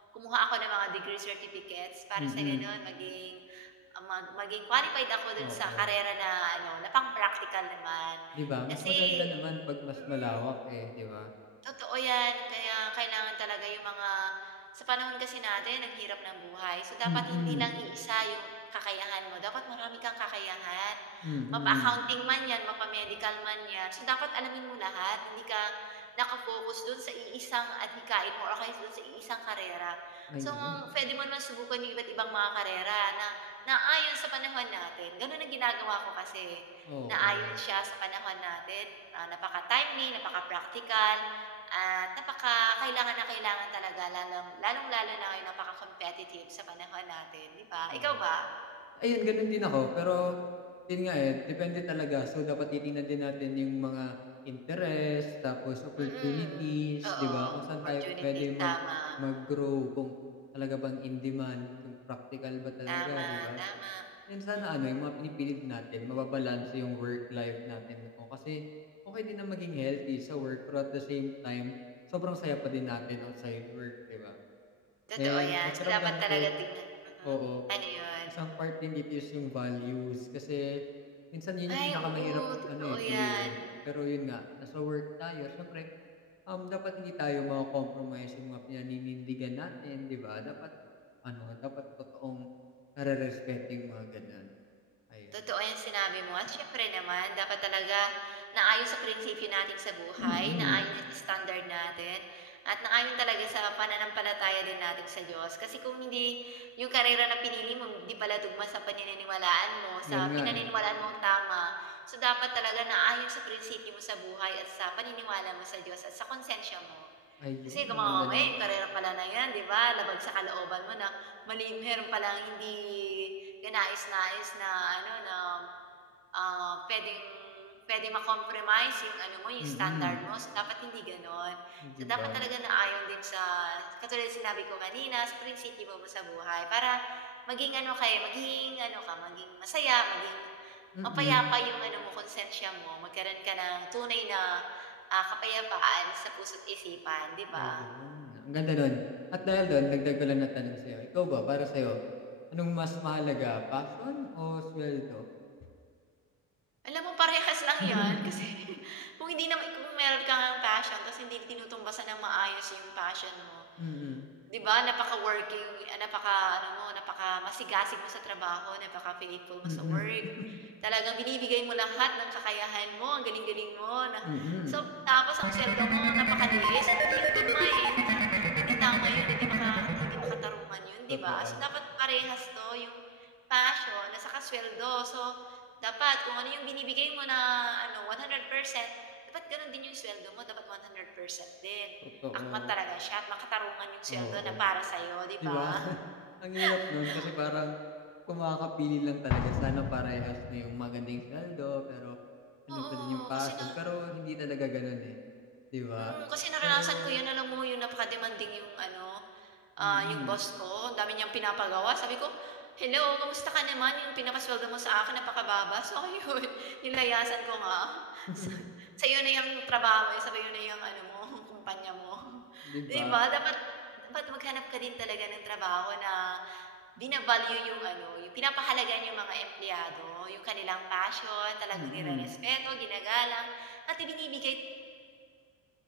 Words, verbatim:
Kumuha ako ng mga degree certificates para sa Mm. gano'n maging, ah, mag maging qualified ako dun sa Oo. karera na ano, na pang-praktikal naman. 'Di ba, mas Kasi maganda naman 'pag mas malawak, mm. eh, 'di ba? Totoo 'yan, kaya kailangan talaga yung mga sa panahon kasi natin ang hirap ng buhay, so dapat hindi lang Mm. iisa yung kakayahan mo, dapat marami kang kakayahan. Mm. Mapa-accounting man 'yan, mapa-medical man 'yan, so dapat alamin mo lahat, hindi ka naka-focus dun sa iisang adhikain mo or kaya dun sa iisang karera. So, Ayun. puwede mo naman subukan yung iba't ibang mga karera na naayon sa panahon natin, gano'n ang ginagawa ko kasi. Naayon Oo. siya sa panahon natin, ah, napaka-timely, napaka-praktikal, at napaka-kailangan na kailangan talaga lalong lalong-lalo na ngayon napaka-competitive sa panahon natin, 'di ba? Ikaw Oo. ba? Ayun gano'n din ako, pero yun nga, eh, depende talaga. So, dapat titingnan din natin yung mga interest, tapos Mm. opportunities, 'di Oo, ba? Kung saan tayo opportunities, puwede mag tama. mag-grow, kung talaga bang in demand, kung praktikal ba talaga, 'di Tama, ba? tama. Yun sana ano, yung mga pinipili din natin mababalanse yung work life natin mo. Kasi okey din na maging healthy sa work, pero at the same time, sobrang saya pa din natin outside work, 'di ba? Totoo And 'yan. So, dapat pakiramdam talaga ko tignan mm. oo, Ano yun? isang part din dito is yung values, kasi minsan yun yung Ay, pinakamahirap oo, ano, totoo eh, 'yan. piliin. Pero yun nga, nasa work tayo siyempre, um, dapat hindi tayo mako-compromise yung mga pinaninindigan natin, 'di ba? Dapat ano, dapat totoong narerespeto yung mga gano'n, ayun. Totoo yang sinabi mo at siyempre naman dapat talaga naayon sa prinsipyo natin sa buhay, Mm. naayon sa standard natin, at naayon talaga sa pananampalataya din natin sa Diyos. Kasi kung hindi yung karera na pinili mo hindi pala tugma sa paniniwalaan mo, Yun sa nga, eh. pinaniniwalaan mong tama, so dapat talaga naayon sa prinsipyo mo sa buhay at sa paniniwala mo sa Diyos at sa konsensya mo. Kasi Ayun, baka ang mamaya ganda. yung karera pala na 'yan, 'di ba, labag sa kalooban mo na mali meron palang hindi kanais-nais na ano, na, ah, puwedeng puwedeng ma-compromise yung ano mo, yung standard Mm. mo. So, dapat hindi gano'n. 'Di So, dapat ba? talaga naayon din sa katulad ng sinabi ko kanina, sa prinsipyo mo sa buhay para maging ano ka, eh, maging ano ka, maging masaya, maging Mm. mapayapa yung ano mo, konsensya mo, magkaroon ka ng tunay na, ah, kapayapaan sa puso't isipan, 'di ba? Ayun, ang ganda nun. At dahil dun dagdag ko lang na tanong sa'yo, ikaw ba, para sa'yo, anong mas mahalaga, passion o suweldo? Alam mo parehas lang 'yan kasi kung hindi naman kung meron ka ngang passion ta's hindi tinutumbasan ng maayos yung passion mo, Mm. 'di ba, napaka-working ah, napaka-ano mo, napaka-masigasig mo sa trabaho, napaka-faithful mo sa Mm. work, talagang binibigay mo lahat ng kakayahan mo, ang galing-galing mo na Mm. so tapos ang suweldo mo napakaliit, so hindi yun tugma, eh, hindi hindi tama yun, hindi maka hindi makatarungan yun, 'di ba? So, Totoo. dapat parehas 'to, yung passion at saka suweldo. So, dapat kung ano yung binibigay mo na ano, one hundred percent dapat gano'n din yung suweldo mo, dapat one hundred percent din. Akma Totoo. talaga siya at makatarungan yung suweldo na Oo. para sa'yo, 'di 'Di ba? ba? Ang hirap nun kasi parang kung makakapili lang talaga sana parehas na yung magandang suweldo, pero andun pa din yung Oo, kasi na passion, pero hindi talaga gano'n, eh, 'di ba? Mm, kasi Pero naranasan ko 'yun, alam mo yung napaka-demanding yung ano, ah, yung Mm. boss ko, ang dami niyang pinapagawa. Sabi ko, "Hello, kamusta ka naman? Yung pinapasuweldo mo sa akin napakababa." So ayun, nilayasan ko nga. Sa sa'yo na yang trabaho, eh, sa'yo na yang ano mo, kumpanya mo. 'Di 'Di ba? ba, dapat dapat maghanap ka din talaga ng trabaho na bina-value yung ano, yung pinapahalagahan yung mga empleyado, yung kanilang passion, talagang Mm. nirerespeto, ginagalang, at ibinibigay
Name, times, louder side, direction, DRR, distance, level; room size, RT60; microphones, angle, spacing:
voice 1, 0.1-8.4 8.8-9.3 10.0-10.4 11.6-48.5 56.0-56.7 57.0-57.6 57.8-59.2 62.9-64.0 75.1-76.8 77.2-77.4 77.7-78.3 81.7-83.7 95.3-117.1 117.6-125.7 126.3-140.8 141.2-147.8 156.8-163.6 164.5-170.2 170.8-181.7 182.0-183.0 183.5-188.9 189.3-191.9 192.3-195.9 196.5-196.7 197.0-197.3 202.7-203.7 206.0-209.5 209.8-223.5 224.0-234.6, right 8 dB, 75° right, 7 dB, 0.9 m, -33 dB
voice 2, 2.2-2.6 5.4-5.9 8.3-11.3 17.0-17.7 21.2-21.9 30.3-30.8 36.8-37.5 47.9-48.2 49.0-50.4 50.9-54.1 54.4-58.8 59.2-60.1 60.5-63.6 64.3-68.6 69.1-71.7 72.1-74.4 75.2-76.5 77.2-77.6 78.3-80.8 81.3-83.6 83.8-85.9 86.5-90.7 91.2-91.7 92.1-92.5 93.0-94.5 95.1-95.4 100.2-100.8 110.1-110.7 117.4-118.5 129.6-130.2 131.8-132.4 140.9-141.4 147.5-149.0 149.3-152.0 152.5-155.3 157.8-158.2 163.8-164.3 169.6-170.0 170.4-170.5 174.2-174.8 181.1-181.6 192.0-192.7 194.1-194.6 195.4-196.0 196.4-197.8 198.3-202.2 202.7-205.2 205.7-206.2 206.6-207.1 209.8-210.4 218.3-218.7 222.6-223.2 231.7-232.3, left 5 dB, 50° left, 6 dB, 0.9 m, -35 dB
sound 1, 175.4-180.6, right 3 dB, 15° right, 0.4 m, -29 dB
Explosion, 199.3-200.9, left 9 dB, 80° left, 0.6 m, -34 dB
12.5 x 10.5 x 3.2 m, 2.1 s
cardioid pair, 120°, 33 cm